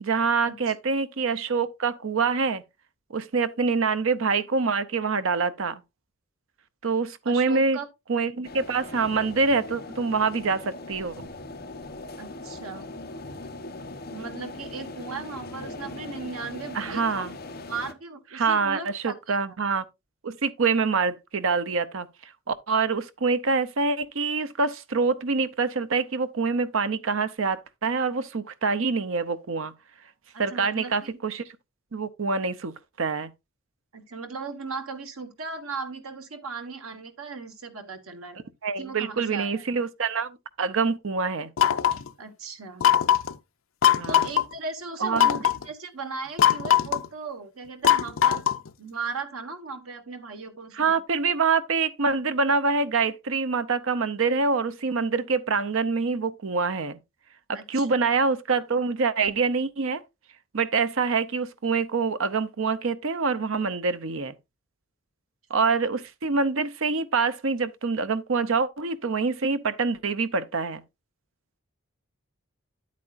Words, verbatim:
जहाँ कहते हैं कि अशोक का कुआं है, उसने अपने निन्यानवे भाई को मार के वहां डाला था। तो उस कुएं अशोक में, का। कुएं के पास हाँ मंदिर है, तो तुम वहां भी जा सकती हो। अच्छा, मतलब कि एक कुआं है वहां पर उसने अपने निन्यानवे भाई को हाँ मार के उसी कुएं हाँ, में डाल अशोक का, दिया था। हाँ, उसी कुएं में मार के डाल दिया था। और उस कुएं का ऐसा है कि उसका स्रोत भी नहीं पता चलता है कि वो कुएं में पानी कहाँ से आता है, और वो सूखता ही नहीं है वो कुआं। अच्छा सरकार ने मतलब काफी कि, कोशिश की, वो कुआं नहीं सूखता है। अच्छा मतलब वो ना कभी सूखता है और ना अभी तक उसके पानी आने का रहस्य पता चल रहा है कि नहीं, वो कहाँ बिल्कुल से भी नहीं, आता है। इसीलिए उसका नाम अगम कुआं है। अच्छा, तो हाँ। एक तरह से उसे और मंदिर जैसे बनाया क्यों है, वो तो क्या कहते हैं वहां पर मारा था ना वहां पे अपने भाइयों को उसने। हाँ, फिर भी वहां पे एक मंदिर बना हुआ है, गायत्री माता का मंदिर है, और उसी मंदिर के प्रांगण में ही वो कुआं है। अब क्यों अच्छा। बनाया उसका तो मुझे आइडिया नहीं है, बट ऐसा है कि उस कुएं को अगम कुआं कहते हैं, और वहां मंदिर भी है। और उसी मंदिर से ही पास में, जब तुम अगम कुआं जाओगी तो वहीं से ही पटन देवी पड़ता है।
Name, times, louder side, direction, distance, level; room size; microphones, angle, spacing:
voice 1, 0.0-2.6 3.1-5.8 6.8-7.8 8.1-11.3 16.7-17.3 18.3-19.8 20.2-29.7 30.4-31.4 31.9-33.3 38.6-41.5 44.0-44.2 45.0-45.3 50.7-57.0 57.5-60.0 60.5-64.3 65.5-70.8, right 4 dB, 70° right, 0.7 m, -25 dB
voice 2, 7.2-7.9 12.2-12.9 14.1-17.2 17.7-19.6 30.3-31.2 33.9-38.4 38.8-39.6 42.2-42.9 44.1-51.0 57.5-58.0 65.5-65.6, right 4 dB, 85° right, 1.5 m, -37 dB
sound 1, 8.4-17.9, left 2 dB, 45° left, 0.9 m, -40 dB
sound 2, 41.6-42.1 42.8-43.3 43.8-44.4 45.2-45.6 46.4-47.1 47.8-48.7, left 10 dB, 75° left, 0.6 m, -20 dB
9.8 x 8.4 x 2.5 m
head